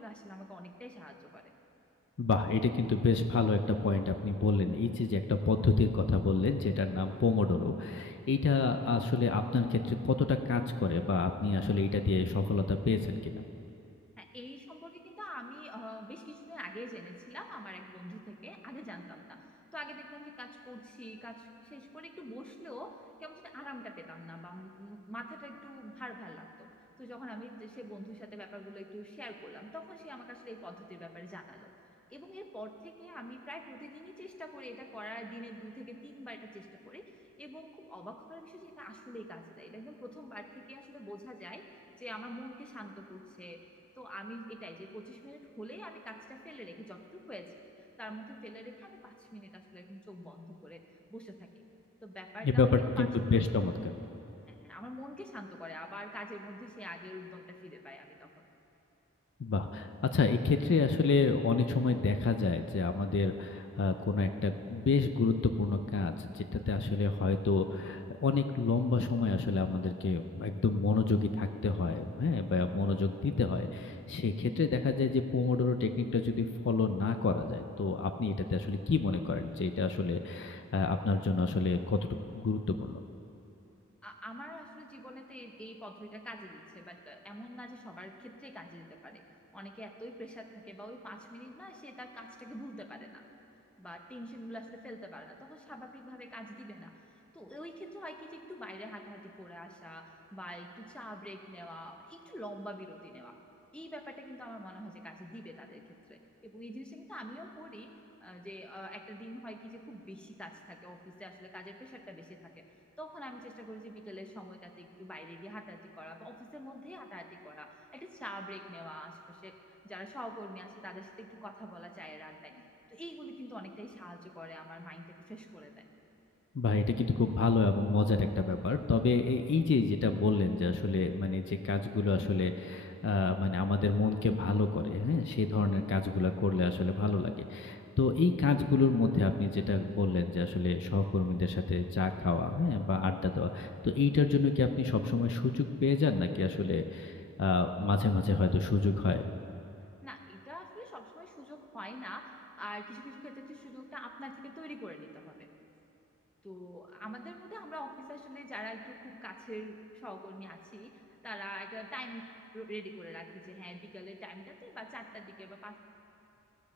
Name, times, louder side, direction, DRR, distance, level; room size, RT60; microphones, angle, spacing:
voice 1, 0.0-1.6 14.2-19.4 19.7-26.7 27.0-31.7 32.1-43.6 44.0-47.5 48.0-50.8 51.1-51.6 52.0-53.1 54.5-58.5 84.0-89.2 89.5-93.3 93.8-96.9 97.3-103.4 103.7-105.8 106.1-107.9 108.2-112.6 113.0-122.5 122.9-125.9 150.0-155.5 156.4-162.2 162.5-165.8, equal, 5° left, 3 dB, 0.6 m, -46 dB
voice 2, 2.2-13.5 52.4-53.9 59.4-82.0 82.3-83.0 126.5-149.2, left 4 dB, 55° left, 8 dB, 0.4 m, -29 dB
15.5 x 5.2 x 6.8 m, 2.9 s
head